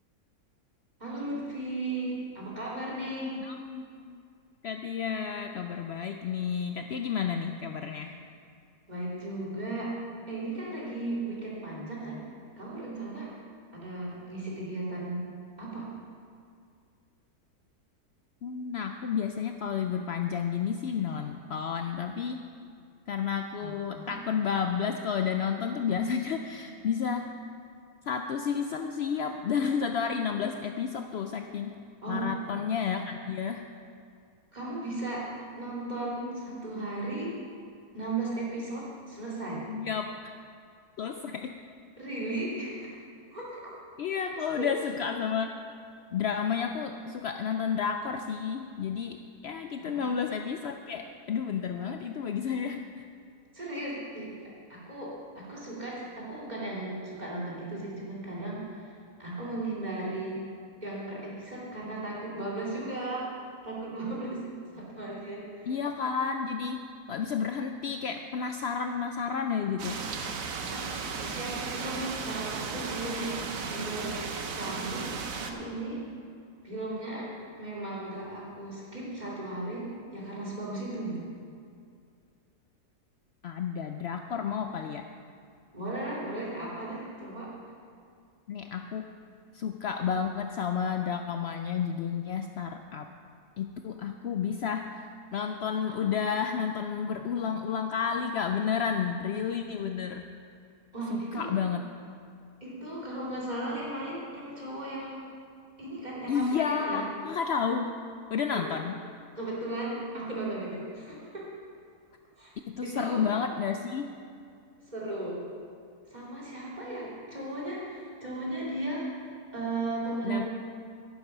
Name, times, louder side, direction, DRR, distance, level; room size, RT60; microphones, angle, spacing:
voice 1, 1.0-3.4 8.9-9.9 10.3-12.3 12.6-13.3 13.7-15.3 15.6-15.9 23.6-24.1 32.0-32.3 34.5-35.3 35.6-37.4 37.9-39.6 42.0-43.0 43.3-43.7 44.1-44.2 44.6-44.7 49.8-50.1 53.5-60.4 60.8-63.3 63.6-64.5 64.7-65.7 70.7-70.9 71.2-74.2 74.5-76.1 76.6-77.3 77.6-81.3 85.7-87.5 95.9-96.0 100.9-101.5 102.6-105.2 105.8-107.0 108.5-108.7 109.3-111.5 112.4-112.5 112.8-113.3 114.9-115.4 116.0-120.5, right 2 dB, 25° right, -5 dB, 2.9 m, -36 dB
voice 2, 3.4-4.2 4.6-8.2 18.4-22.5 23.1-27.3 28.1-31.8 32.1-33.7 39.7-40.3 41.0-41.6 44.0-45.6 46.1-53.0 65.7-70.0 83.4-85.1 88.5-89.1 89.5-93.1 93.6-100.3 101.1-101.9 106.3-108.0 108.3-108.9 112.7-114.2 120.2-120.5, left 7 dB, 80° left, 6 dB, 0.5 m, -31 dB
sound 1, 69.8-75.5, right 5 dB, 60° right, 1.2 m, -35 dB
11.0 x 9.9 x 5.5 m, 2.3 s
omnidirectional pair, 1.7 m